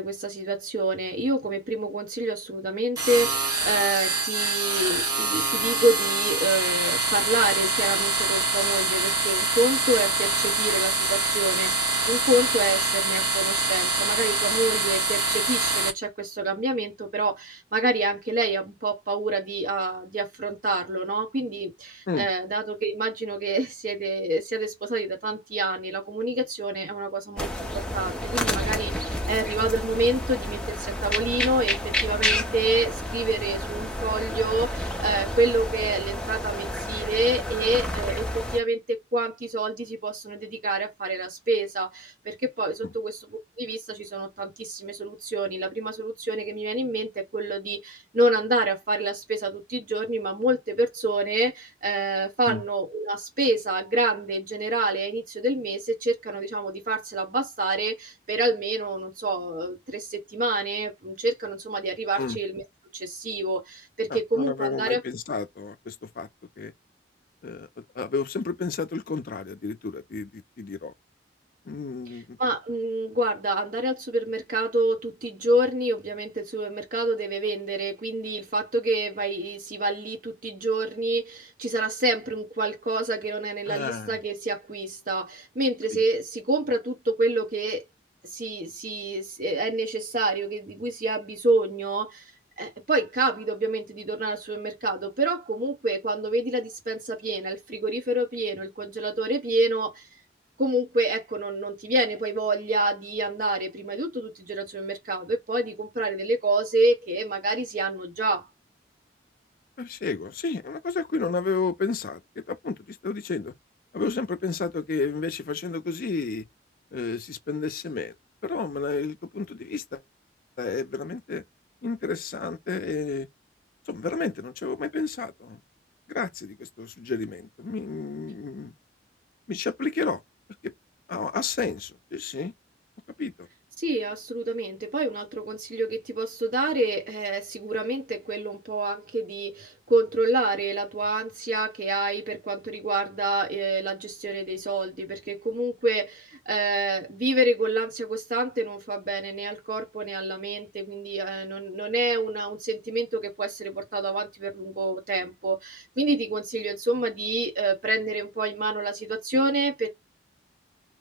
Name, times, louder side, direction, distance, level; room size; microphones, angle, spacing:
voice 1, 0.0-43.2 43.6-62.6 62.9-65.0 72.4-87.8 88.3-92.2 92.6-100.0 100.6-108.5 133.8-159.9, right 2 dB, 50° right, 1.1 m, -27 dB
sound 1, 3.0-15.9, right 3 dB, 20° right, 0.8 m, -25 dB
sound 2, 27.4-38.6, left 1 dB, 5° left, 0.6 m, -30 dB
voice 2, 64.1-66.3 66.6-66.7 67.4-70.9 71.7-72.4 83.7-84.2 85.9-86.0 109.8-112.2 112.5-113.5 113.9-116.4 116.9-118.1 118.4-120.0 120.6-121.4 121.8-123.3 123.9-125.6 126.1-128.7 129.5-130.2 130.6-130.7 131.1-132.5 133.2-133.5, left 4 dB, 55° left, 0.4 m, -31 dB
3.0 x 2.0 x 3.4 m
head